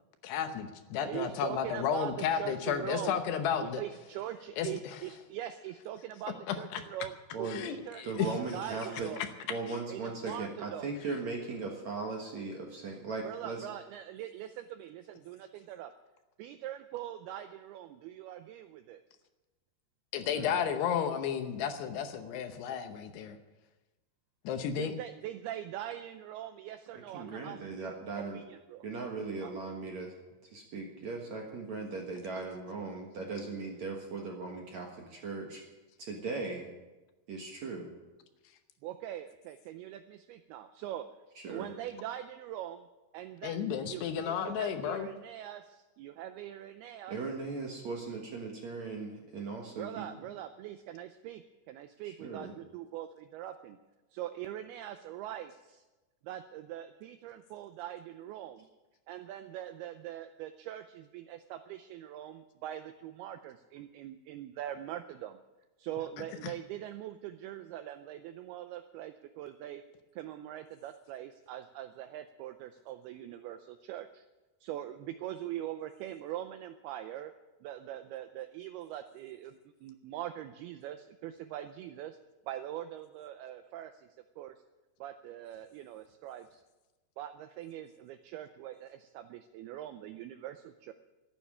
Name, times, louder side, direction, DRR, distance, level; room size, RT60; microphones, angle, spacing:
voice 1, 0.2-3.8 4.6-4.7 6.5-6.8 7.5-8.3 9.2-9.3 9.7-9.8 20.1-23.4 24.4-24.9 43.4-45.1 66.4-66.5, left 8 dB, 75° left, 7 dB, 2.9 m, -33 dB
voice 2, 1.0-3.2 3.6-9.2 9.9-10.9 13.2-15.9 16.4-19.0 24.6-28.8 29.4-29.6 38.8-41.1 41.4-42.9 43.1-47.2 49.7-53.8 54.1-55.8 56.2-58.7 59.1-65.4 65.8-69.8 70.1-74.3 74.6-77.3 77.6-82.2 82.5-84.1 84.4-84.6 85.0-86.6 87.2-90.9, right 12 dB, 90° right, 9 dB, 2.2 m, -42 dB
voice 3, 8.1-9.1 9.5-13.6 20.4-20.6 27.1-28.4 28.8-30.1 30.5-35.6 36.0-36.7 37.3-37.9 41.4-41.7 47.1-50.1 52.0-52.5, right 4 dB, 60° right, 0 dB, 2.0 m, -38 dB
13.0 x 9.4 x 10.0 m, 1.1 s
omnidirectional pair, 5.2 m